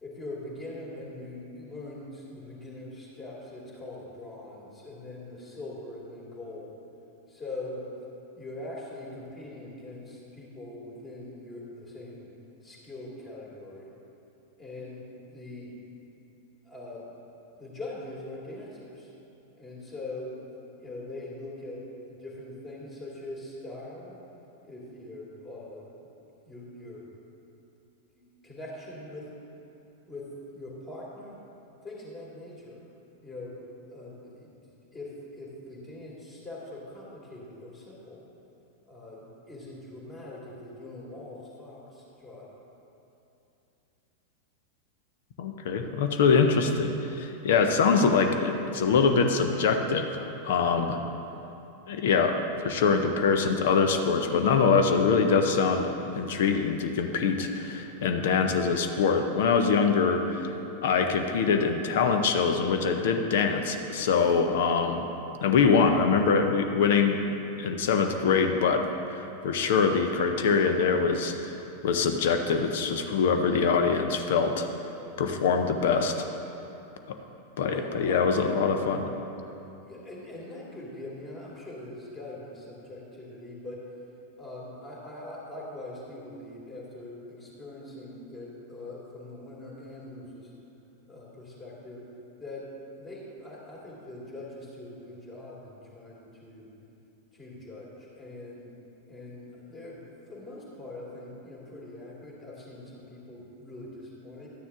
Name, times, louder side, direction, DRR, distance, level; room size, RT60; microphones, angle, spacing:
voice 1, 0.0-6.8 7.3-7.8 8.3-12.3 12.6-13.9 14.6-15.7 16.6-17.0 17.6-19.1 19.5-20.3 20.8-24.2 24.6-26.1 26.4-27.1 28.1-29.3 30.1-31.4 31.8-32.8 33.2-33.6 33.8-34.5 34.9-38.2 38.9-42.5 77.7-78.3 79.8-83.8 84.4-90.5 91.1-92.0 92.4-92.7 92.9-96.7 97.3-98.7 99.0-104.5, left 2 dB, 20° left, -4 dB, 2.6 m, -42 dB
voice 2, 45.4-51.0 51.9-60.5 60.8-65.1 65.4-68.8 69.1-71.5 71.8-74.7 75.2-76.3 77.1-77.2 77.6-79.1, left 5 dB, 55° left, 6 dB, 0.7 m, -24 dB
12.0 x 9.5 x 3.6 m, 2.9 s
figure-of-eight pair, 90°, 0 cm